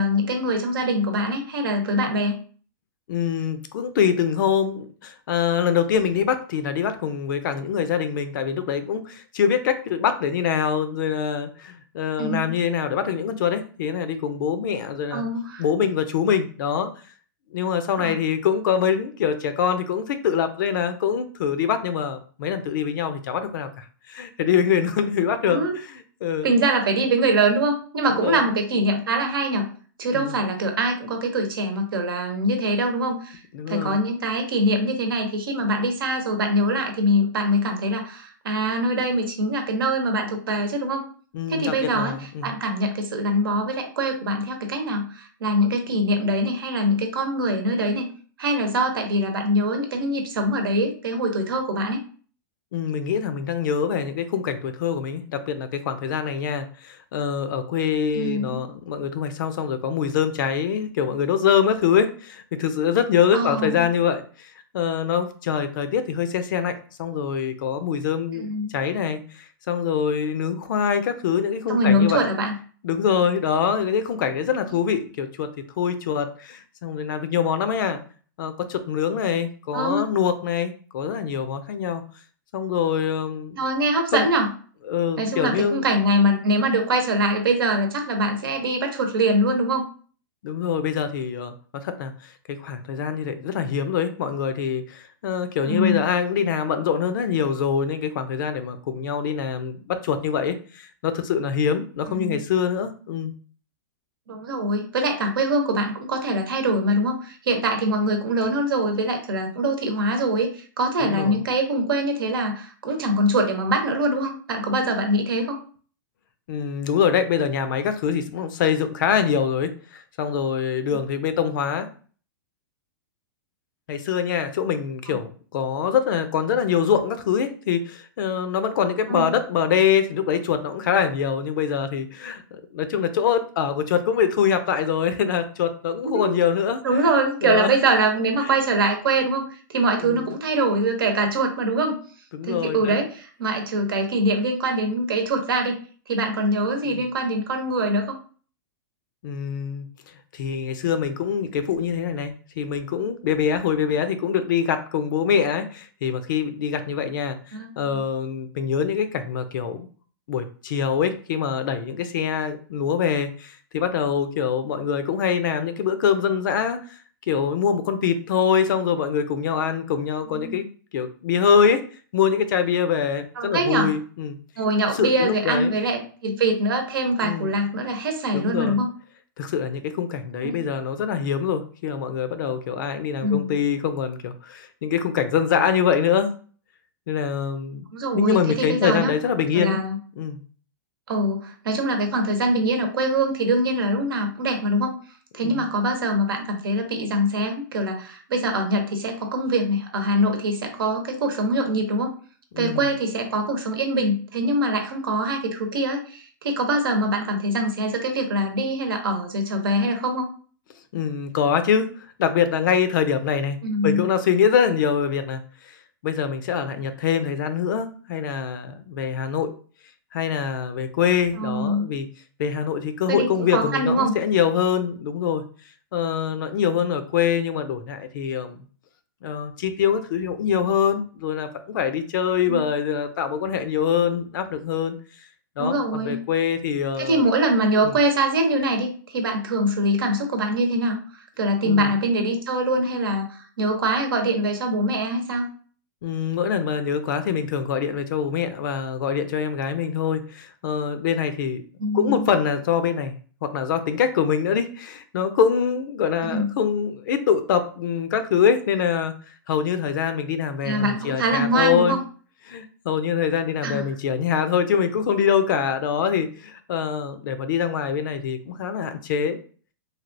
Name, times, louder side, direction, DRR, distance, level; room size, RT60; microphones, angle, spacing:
voice 1, 0.0-2.3 12.2-12.5 15.1-15.6 18.0-18.2 25.5-25.7 26.4-29.7 30.0-33.4 33.7-41.1 41.5-48.1 48.4-52.0 58.1-58.6 63.3-63.8 68.3-68.7 71.7-72.5 79.7-80.0 83.6-84.5 85.2-89.8 95.6-96.0 102.1-102.4 104.3-115.6 125.1-125.2 129.1-129.3 136.0-136.3 136.8-142.0 142.5-145.8 146.1-148.1 157.5-158.0 170.3-170.6 173.4-173.9 174.6-178.9 180.4-180.6 183.2-183.5 187.9-189.1 189.5-190.0 191.1-194.9 195.3-202.1 202.5-210.3 213.6-214.1 221.4-221.9 223.1-224.2 232.5-232.6 235.6-236.2 237.0-241.0 241.4-245.4 251.8-252.3 256.2-256.5 260.6-262.0 263.6-263.8, right 1 dB, 85° right, 4 dB, 0.9 m, -23 dB
voice 2, 3.1-15.3 15.6-16.9 17.5-26.5 28.1-28.4 30.1-30.4 33.5-34.0 41.3-42.5 52.7-68.5 68.7-72.2 72.8-75.5 75.8-78.0 78.4-82.0 82.5-83.6 84.1-84.3 84.9-85.8 90.4-103.3 111.0-111.4 116.5-121.9 123.9-136.8 137.4-137.7 138.4-138.5 140.0-140.3 142.3-143.0 146.8-147.1 149.2-149.9 150.3-159.9 160.3-166.8 167.3-170.7 170.9-171.8 172.1-174.4 174.9-175.8 177.2-177.5 178.3-178.8 179.4-186.3 187.1-187.9 188.1-189.8 190.2-190.4 195.4-195.6 202.5-202.9 210.9-213.6 213.8-215.8 216.0-219.5 220.1-222.1 222.4-225.4 225.9-228.6 229.2-235.0 235.6-237.2 237.8-237.9 241.6-242.0 246.0-251.6 251.9-259.2 259.5-262.0 262.5-269.4, left 8 dB, 65° left, 10 dB, 0.5 m, -24 dB
3.2 x 2.3 x 2.6 m, 0.42 s
hypercardioid pair, 135°, 11 cm